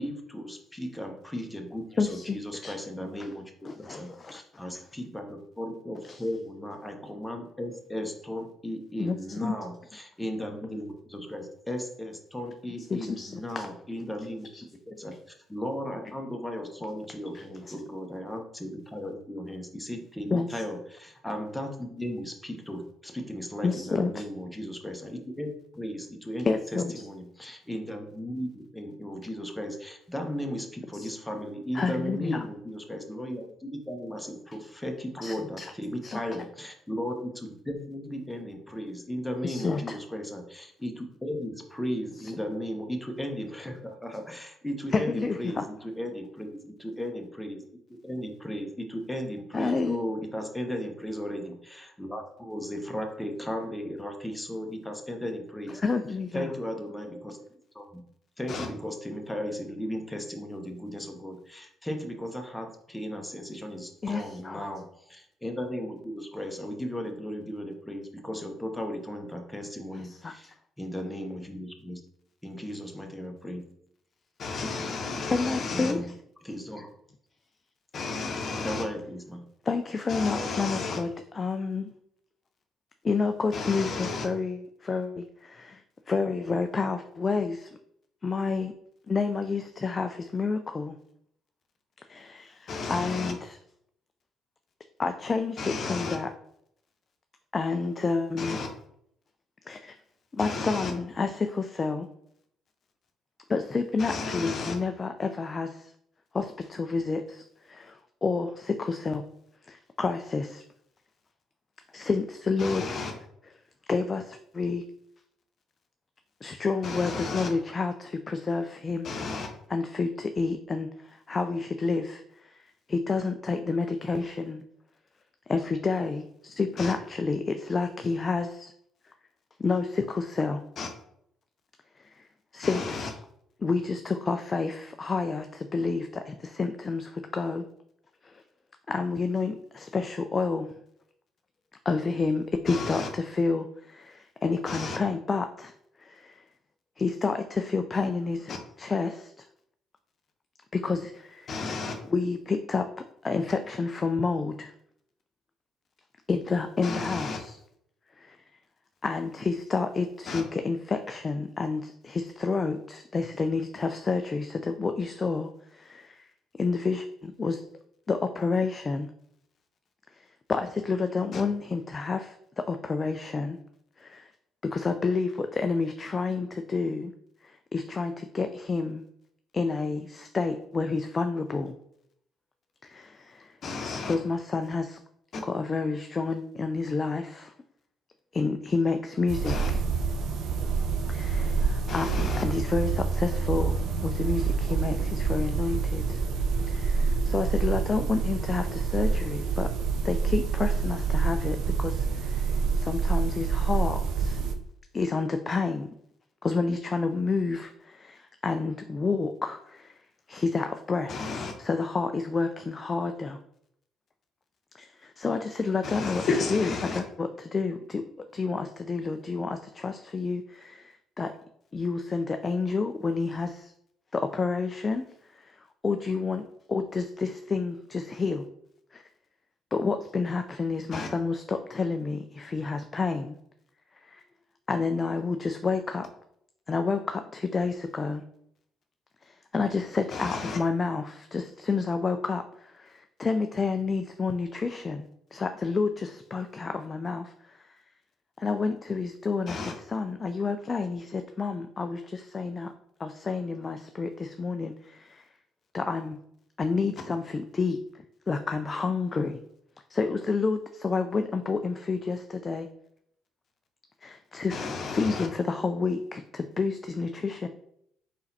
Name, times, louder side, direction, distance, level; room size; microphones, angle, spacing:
voice 1, 0.0-14.5 14.9-47.6 48.0-55.8 56.3-57.4 57.7-58.0 58.4-72.0 72.4-73.7 75.7-76.1 76.4-76.9 78.5-79.5, equal, 10° left, 0.9 m, -36 dB
voice 2, 2.0-2.7 3.7-4.4 9.0-9.6 12.9-13.7 20.3-20.5 23.6-24.2 26.5-26.9 31.0-31.1 31.7-32.5 35.2-35.7 36.0-36.2 39.4-40.0 44.9-45.6 49.5-50.0 55.8-56.5 64.0-64.7 69.9-70.3 75.2-76.0 79.7-81.9 83.0-87.8 88.2-88.7 89.1-90.9 92.1-93.6 95.0-96.3 97.5-98.6 99.7-100.0 100.3-102.1 103.5-105.9 106.3-109.2 109.6-110.6 111.9-113.0 113.4-113.6 113.9-114.8 116.4-119.1 119.4-122.6 122.9-124.6 125.5-128.7 129.6-130.6 132.1-132.2 132.5-133.2 133.6-137.6 138.2-138.4 138.9-140.7 141.9-145.7 146.0-146.4 147.0-149.5 150.7-151.6 152.0-152.9 153.2-154.7 156.3-157.6 158.2-158.4 159.0-166.3 166.6-167.6 168.1-169.1 170.1-173.6 174.0-174.3 174.6-177.1 177.4-179.0 179.5-181.8 182.8-183.6 184.0-185.0 185.4-187.5 188.3-189.8 191.1-196.2 196.7-199.7 200.0-204.4 204.9-205.9 206.4-210.0 210.3-213.4 214.7-221.3 221.7-223.7 224.1-228.5 228.9-229.0 229.7-233.4 234.0-234.2 234.7-236.1 236.7-238.2 239.2-247.8 248.4-252.7 253.0-255.3 255.7-256.2 256.6-259.4 259.9-262.7 264.0-267.5, left 4 dB, 35° left, 0.3 m, -30 dB
voice 3, 74.4-75.9 77.9-78.8 80.1-81.0 83.5-84.2 92.7-93.3 95.6-96.2 98.4-98.7 100.4-100.9 104.0-104.8 112.6-113.1 116.8-117.5 119.0-119.5 126.8-126.9 130.8-130.9 132.6-133.1 142.7-143.1 144.7-145.0 148.5-148.6 151.5-151.9 156.8-157.4 160.3-160.4 171.3-171.4 183.6-184.1 185.3-185.4 189.5-189.7 191.9-192.4 211.1-211.5 215.8-217.0 230.9-231.1 240.1-240.6 249.5-249.7 264.5-265.3, left 4 dB, 55° left, 0.8 m, -33 dB
sound 1, 189.3-204.5, right 5 dB, 65° right, 0.5 m, -27 dB
4.1 x 3.8 x 2.7 m
hypercardioid pair, 50°, 0 cm